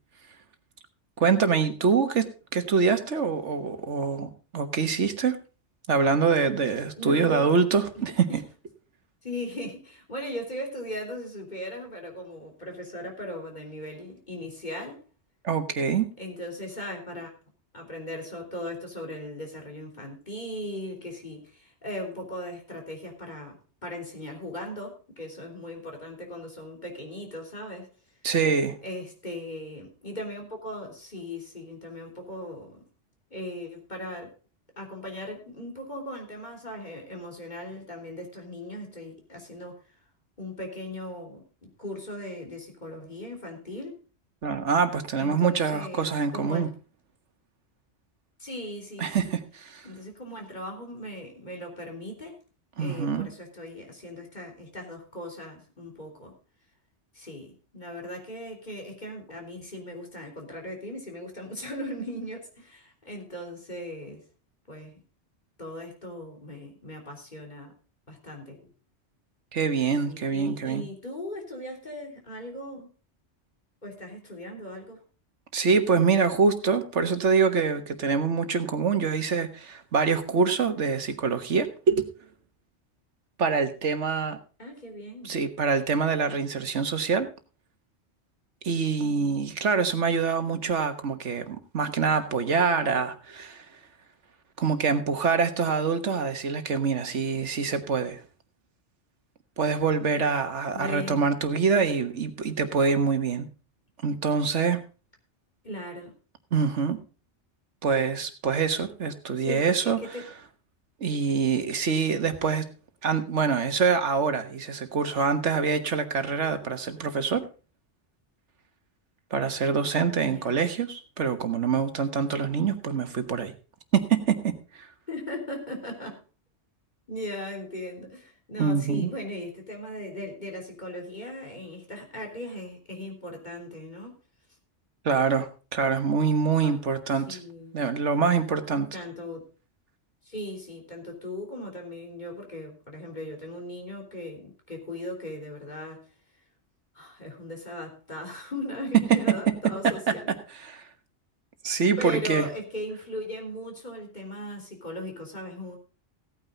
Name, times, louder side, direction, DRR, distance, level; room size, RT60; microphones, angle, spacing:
voice 1, 1.2-5.4 5.9-8.3 15.4-16.1 28.2-28.8 44.4-46.7 49.0-49.9 52.8-53.3 69.5-70.8 75.5-82.0 83.4-84.4 85.2-87.3 88.6-93.6 94.6-98.2 99.6-103.5 104.0-104.8 106.5-107.0 107.8-110.0 111.0-112.7 113.0-117.4 119.3-123.5 123.9-124.5 128.6-129.1 135.0-137.4 137.7-138.9 149.8-149.9 150.6-150.8 151.6-152.5, right 5 dB, 90° right, 8 dB, 1.7 m, -25 dB
voice 2, 7.0-7.5 8.0-8.1 8.3-8.4 9.2-15.0 16.2-17.3 17.7-27.9 28.8-32.8 33.3-34.3 34.8-39.8 40.4-44.0 45.2-46.7 48.4-49.3 49.8-52.4 52.8-56.4 57.1-64.2 64.7-65.0 65.6-67.7 68.1-68.7 70.1-72.9 73.8-75.0 84.6-85.3 89.0-89.4 100.7-101.3 105.6-106.1 109.4-110.2 120.2-120.7 125.1-126.2 127.1-134.1 136.6-136.8 137.3-137.8 138.9-139.5 140.2-146.0 147.0-150.3 152.0-155.8, left 1 dB, 40° left, 1 dB, 3.5 m, -38 dB
16.5 x 9.2 x 3.9 m, 0.34 s
omnidirectional pair, 1.2 m